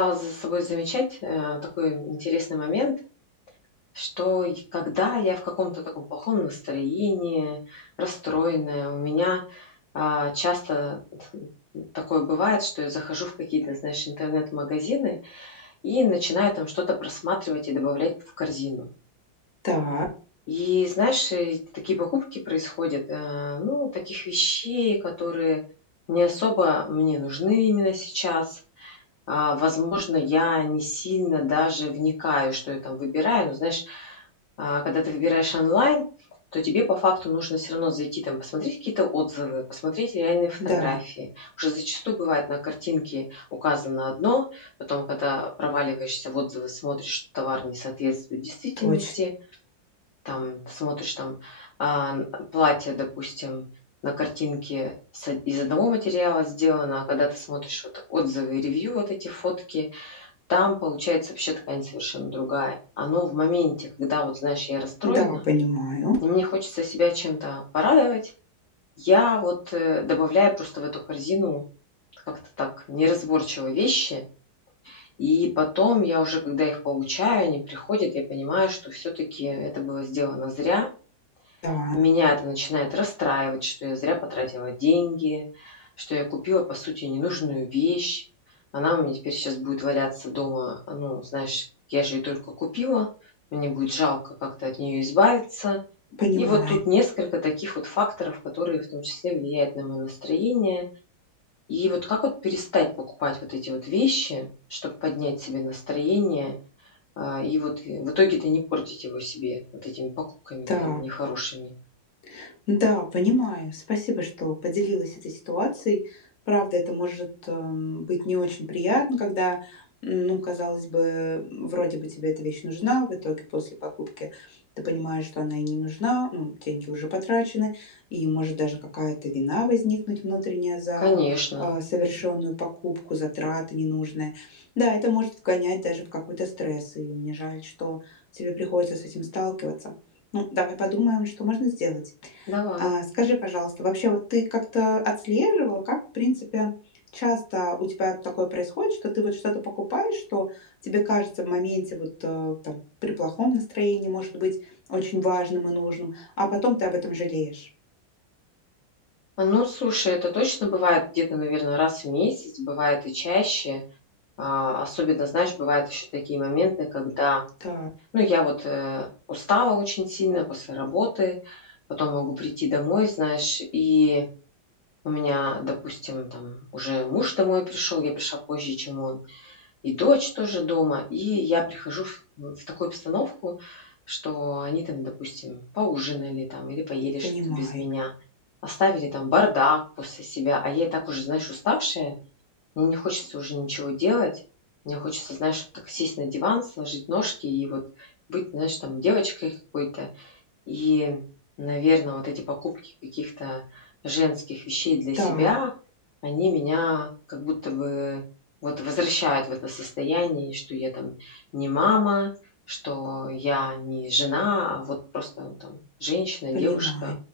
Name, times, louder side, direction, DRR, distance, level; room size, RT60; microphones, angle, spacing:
voice 1, 0.0-3.0 3.9-11.3 11.7-18.1 18.4-18.9 20.5-21.6 21.8-25.6 26.1-29.0 29.3-34.2 34.6-36.0 36.5-49.3 50.2-52.2 52.5-53.6 54.0-57.8 58.1-65.4 66.2-68.3 69.0-71.6 72.3-74.2 74.8-80.9 81.9-88.2 88.7-93.1 93.5-95.8 96.3-100.8 101.7-102.9 103.2-106.5 107.2-111.7 131.0-131.7 142.5-142.9 159.4-163.8 164.4-167.4 168.1-174.3 175.0-188.1 188.6-192.1 192.8-194.3 194.9-200.4 200.7-201.2 201.6-205.7 206.2-208.2 208.6-212.3 212.7-217.1, left 4 dB, 85° left, -1 dB, 0.7 m, -26 dB
voice 2, 19.6-20.1 40.6-41.0 48.8-49.1 65.0-66.2 81.6-81.9 96.2-96.8 110.7-111.0 112.3-123.9 124.3-124.5 124.8-131.1 131.6-139.9 140.3-146.7 147.1-154.5 154.9-157.7 167.6-167.9 187.2-187.8 205.2-205.5 216.5-217.1, left 2 dB, 55° left, 2 dB, 1.0 m, -26 dB
3.2 x 2.3 x 2.4 m, 0.35 s
omnidirectional pair, 2.1 m